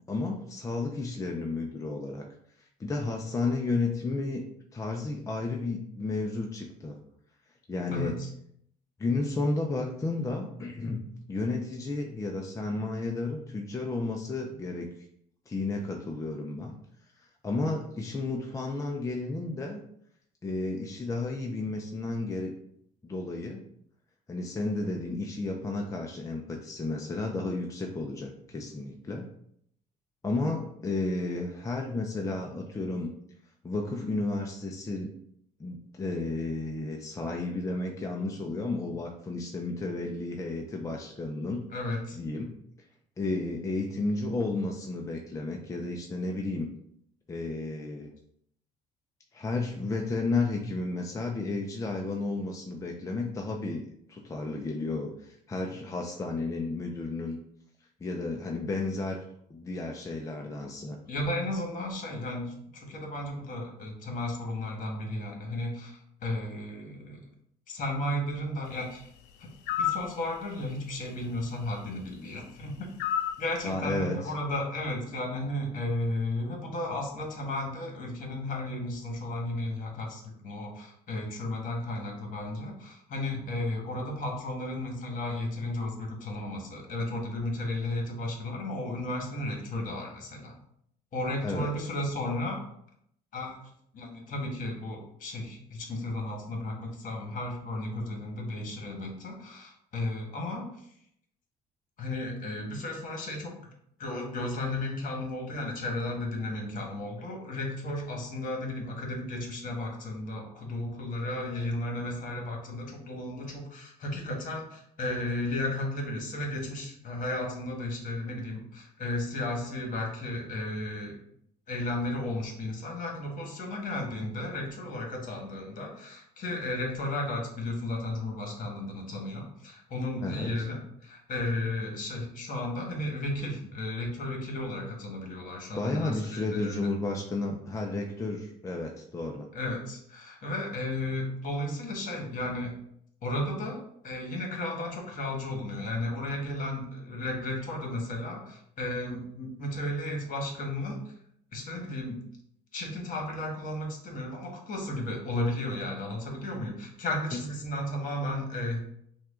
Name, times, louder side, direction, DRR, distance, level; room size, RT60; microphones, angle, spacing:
voice 1, 0.1-2.2 2.6-4.5 4.7-7.0 7.7-8.2 9.0-14.9 15.5-16.7 17.2-19.8 20.4-22.5 23.0-23.6 24.3-29.3 30.2-33.1 33.6-35.1 35.6-41.7 42.1-42.6 43.2-46.7 47.3-48.1 49.3-57.4 58.0-59.2 59.5-61.0 73.6-74.3 91.4-91.7 130.2-130.7 135.7-139.5 157.3-157.4, left 2 dB, 20° left, 1 dB, 0.5 m, -32 dB
voice 2, 7.9-8.3 41.7-42.2 61.1-67.2 67.7-69.0 69.4-69.5 69.8-72.9 73.4-90.5 91.1-92.6 93.3-93.6 93.9-100.7 102.0-103.5 104.0-121.2 121.7-136.8 139.5-142.7 143.2-143.8 144.0-151.0 151.5-152.2 152.7-158.8, left 1 dB, 50° left, 0 dB, 1.5 m, -34 dB
sound 1, 69.7-70.1 73.0-73.4, left 9 dB, 85° left, 0.4 m, -28 dB
6.0 x 2.4 x 3.7 m, 0.70 s
cardioid pair, 110°, 17 cm